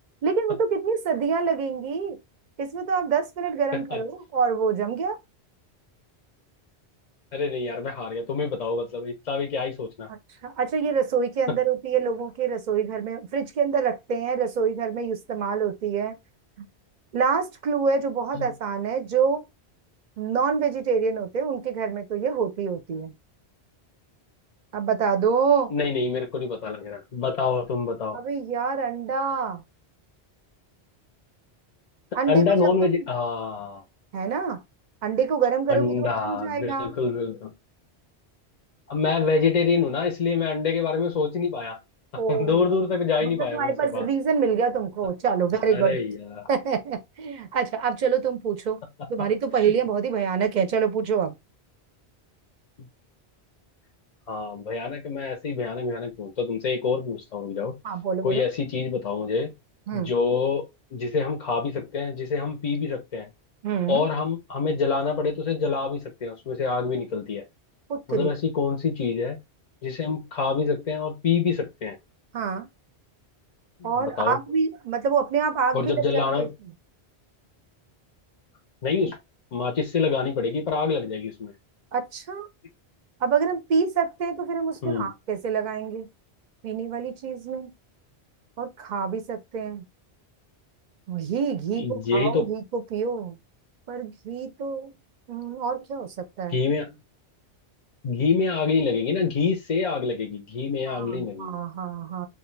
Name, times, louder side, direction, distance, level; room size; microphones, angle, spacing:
voice 1, 0.2-2.2 2.6-5.2 10.4-16.2 17.1-19.4 20.2-23.1 24.7-25.7 28.1-29.6 32.1-32.4 32.9-33.1 34.1-34.6 35.0-37.0 42.2-42.8 43.2-46.0 46.5-48.8 49.1-51.3 57.8-58.4 59.9-60.1 63.6-64.0 67.9-68.3 72.3-72.7 73.8-76.5 81.9-82.5 83.2-86.1 86.6-87.7 88.6-89.8 91.1-93.4 93.9-94.9 95.3-96.6 100.9-102.3, right 6 dB, 55° right, 0.5 m, -26 dB
voice 2, 7.3-10.1 11.5-11.6 18.3-18.5 25.7-28.2 32.3-33.8 35.7-37.5 38.9-41.8 42.3-44.1 45.7-46.5 52.8-52.9 54.3-57.7 58.2-59.5 59.9-63.3 63.9-67.5 68.1-69.4 69.8-72.0 73.8-74.4 75.7-76.5 78.8-79.2 79.5-81.5 84.8-85.1 91.8-92.5 96.5-97.0 98.0-101.6, left 5 dB, 50° left, 0.5 m, -26 dB
2.3 x 2.2 x 3.1 m
omnidirectional pair, 1.1 m